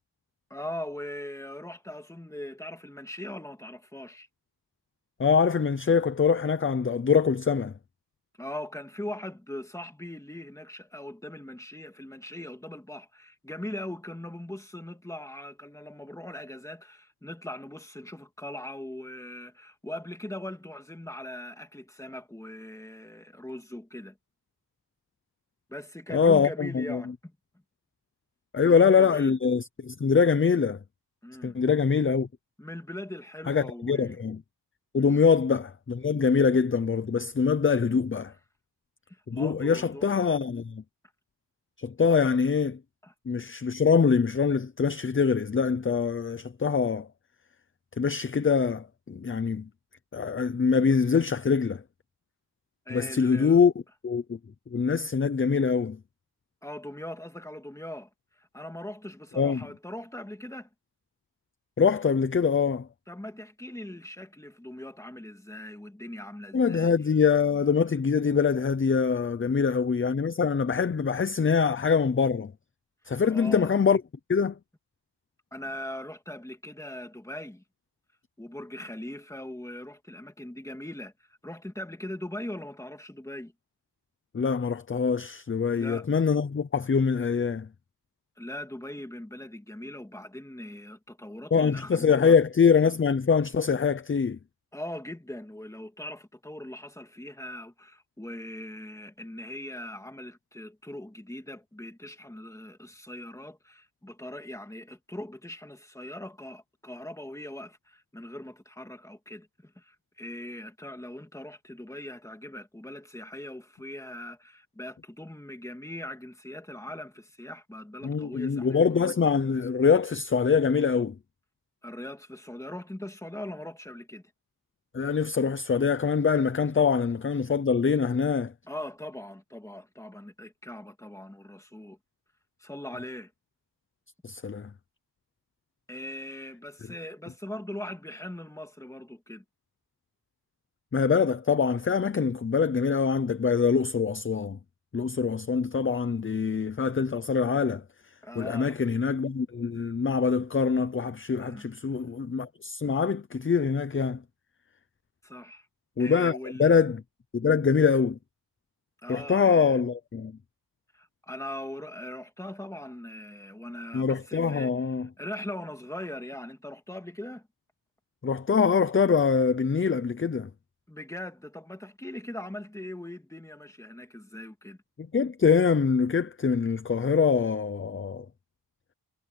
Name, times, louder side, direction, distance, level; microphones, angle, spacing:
voice 1, 0.5-4.3 8.4-24.2 25.7-27.3 28.6-29.4 31.2-31.6 32.6-34.2 35.0-35.2 39.1-40.1 43.0-43.1 52.9-53.6 56.6-58.1 58.4-60.7 63.1-66.9 73.3-73.7 75.5-77.6 78.4-81.1 81.4-83.5 85.7-86.1 88.4-92.3 94.7-119.1 121.8-124.2 128.7-132.0 132.6-133.3 135.9-139.4 148.2-148.8 151.4-151.7 155.2-155.7 156.0-156.8 159.0-159.8 160.9-167.4 170.9-174.8, left 1 dB, 5° left, 2.3 m, -40 dB
voice 2, 5.2-7.7 26.1-27.0 28.5-30.8 31.4-32.3 33.5-34.4 34.9-38.3 39.3-40.8 41.8-42.8 43.3-47.1 48.0-49.7 50.1-51.8 52.9-53.7 54.0-54.4 54.7-56.0 59.4-59.7 61.8-62.9 66.5-72.5 73.1-74.0 74.3-74.6 84.3-87.7 91.5-94.4 118.0-121.1 124.9-128.5 134.2-134.7 140.9-144.6 144.9-147.8 148.4-154.2 156.0-157.0 157.3-158.2 159.1-160.3 163.9-165.1 168.2-170.5 175.0-178.3, left 6 dB, 30° left, 0.6 m, -24 dB
wide cardioid pair, 180°, 41 cm